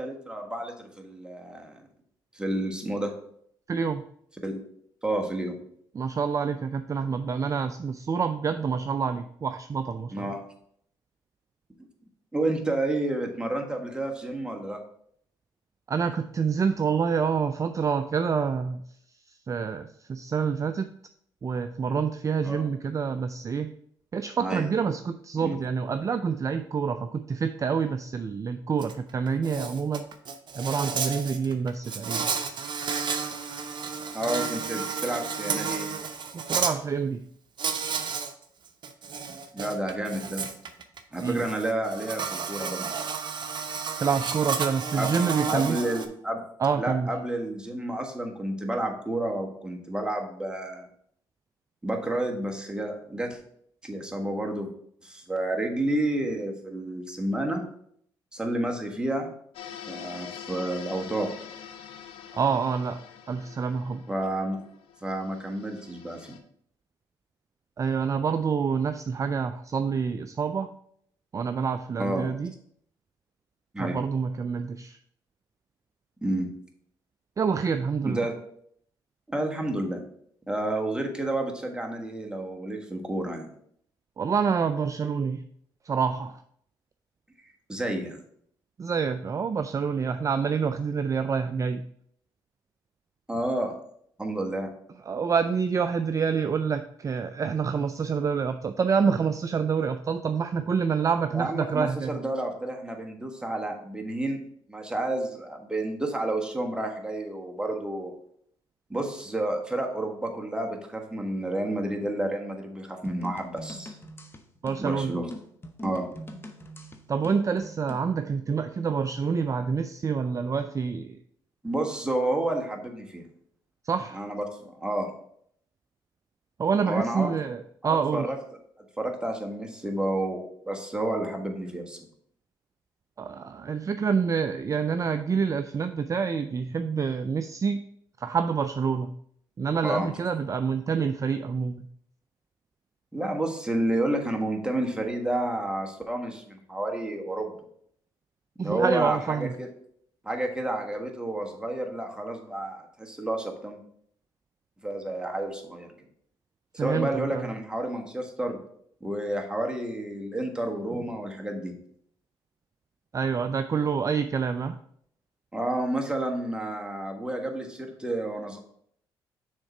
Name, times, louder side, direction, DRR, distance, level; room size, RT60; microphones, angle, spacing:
voice 1, 0.0-1.8 2.3-3.1 4.4-4.7 5.0-5.6 10.1-10.4 12.3-14.8 22.4-22.6 24.4-24.7 25.4-25.6 34.1-35.9 39.5-40.4 41.1-42.9 45.0-45.1 45.5-46.4 46.7-50.9 51.8-53.4 53.8-54.7 55.0-57.6 58.3-59.3 59.9-61.3 64.1-64.6 65.0-66.3 72.0-72.3 73.7-74.0 76.2-76.5 78.0-78.3 79.3-80.0 80.5-83.5 87.7-88.2 93.3-93.7 94.2-94.7 101.3-108.1 108.9-114.0 114.8-115.3 115.8-116.1 121.6-123.2 124.1-125.1 126.8-127.3 127.8-128.3 128.8-132.0 139.8-140.1 143.1-147.5 148.6-149.7 150.2-153.8 154.8-155.9 156.7-158.6 159.0-161.7 165.5-168.6, right 1 dB, 10° right, 1 dB, 1.4 m, -30 dB
voice 2, 3.7-4.0 5.9-10.3 15.9-18.8 19.3-20.9 21.4-23.7 24.1-30.0 30.5-32.3 36.5-37.2 41.2-41.4 44.0-45.8 46.6-47.1 62.3-63.0 63.3-64.0 67.8-70.7 71.3-72.5 73.8-75.0 77.4-78.3 84.2-85.4 85.8-86.4 88.8-91.8 95.1-102.2 114.6-115.1 117.1-121.2 123.8-124.2 126.6-128.3 133.2-137.8 138.2-139.1 139.6-141.9 148.6-149.6 156.8-157.5 163.1-164.8, right 6 dB, 35° right, 9 dB, 0.4 m, -27 dB
Insect, 28.8-28.9 29.3-36.7 37.6-38.3 38.7-46.1, right 6 dB, 50° right, 0.8 m, -32 dB
sound 1, 59.5-66.4, left 8 dB, 75° left, 0.7 m, -45 dB
sound 2, 113.0-118.1, left 1 dB, 25° left, 0.8 m, -43 dB
6.4 x 3.7 x 4.4 m, 0.67 s
supercardioid pair, 60°, 10 cm